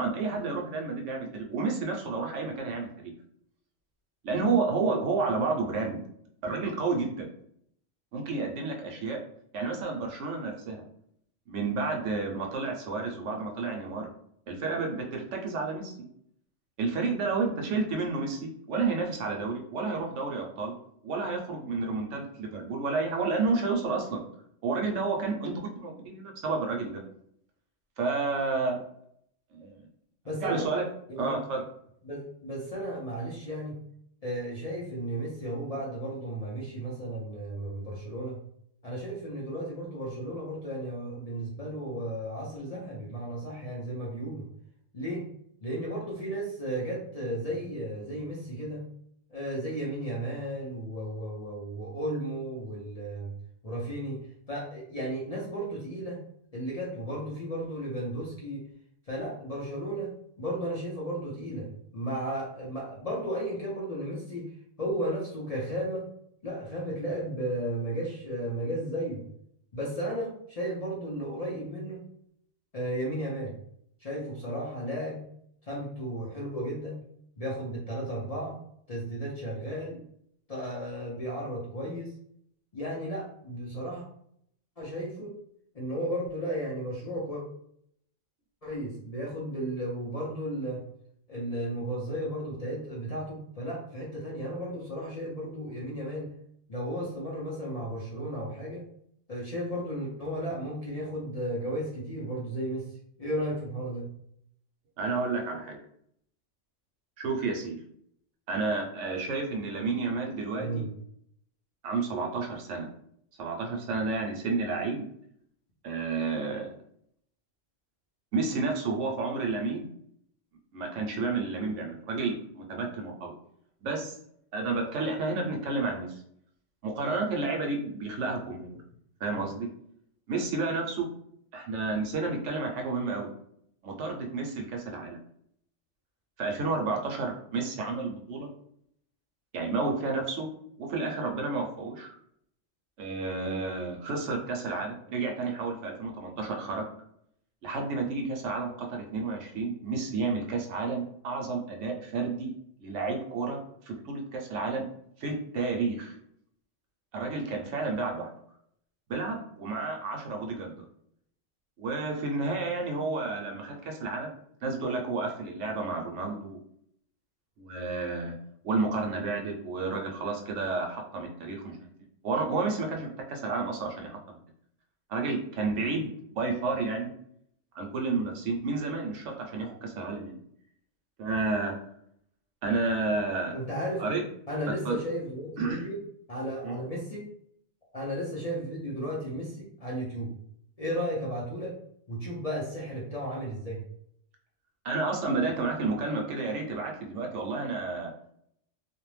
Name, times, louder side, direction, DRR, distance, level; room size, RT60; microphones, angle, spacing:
voice 1, 0.0-3.1 4.2-6.0 6.4-7.3 8.1-9.2 9.5-10.8 11.5-14.1 14.5-15.9 16.8-20.7 21.0-24.2 24.6-27.0 28.0-28.8 29.5-29.9 30.4-30.8 31.2-31.6 105.0-105.8 107.2-107.8 108.5-110.9 111.8-112.9 113.4-115.0 115.8-116.7 118.3-119.9 120.7-123.3 123.8-124.2 124.5-126.1 126.8-128.8 129.2-129.7 130.3-131.1 131.5-133.3 133.8-135.2 136.4-138.5 139.5-140.5 140.8-142.1 143.0-146.9 147.6-152.5 152.8-153.6 153.8-154.9 155.2-156.1 157.1-158.3 159.1-160.7 161.8-164.3 164.6-166.6 167.6-168.3 168.6-171.9 172.2-174.4 175.1-176.1 176.4-177.1 177.7-180.4 181.2-181.7 182.6-183.6 184.0-184.2 184.8-185.0 185.6-185.9 186.6-186.8 194.8-198.1, right 3 dB, 80° right, 1 dB, 1.0 m, -31 dB
voice 2, 30.2-30.7 31.1-31.3 32.0-33.8 34.2-38.4 38.8-44.4 44.9-45.3 45.6-48.8 49.3-53.3 53.6-56.2 56.5-58.7 59.1-60.1 60.4-64.5 64.8-66.1 66.4-69.2 69.7-72.0 72.7-73.6 74.0-75.2 75.6-77.0 77.4-78.6 78.9-80.0 80.5-82.1 82.7-84.0 84.8-85.3 85.7-87.4 88.6-90.8 91.3-96.3 96.7-98.8 99.3-102.9 103.2-104.1 109.8-109.9 110.6-110.9 183.5-184.0 184.5-186.0 186.3-187.3 187.9-190.3 190.8-191.7 192.1-193.8, right 1 dB, 45° left, -5 dB, 0.5 m, -34 dB
2.5 x 2.1 x 3.1 m, 0.67 s
omnidirectional pair, 1.2 m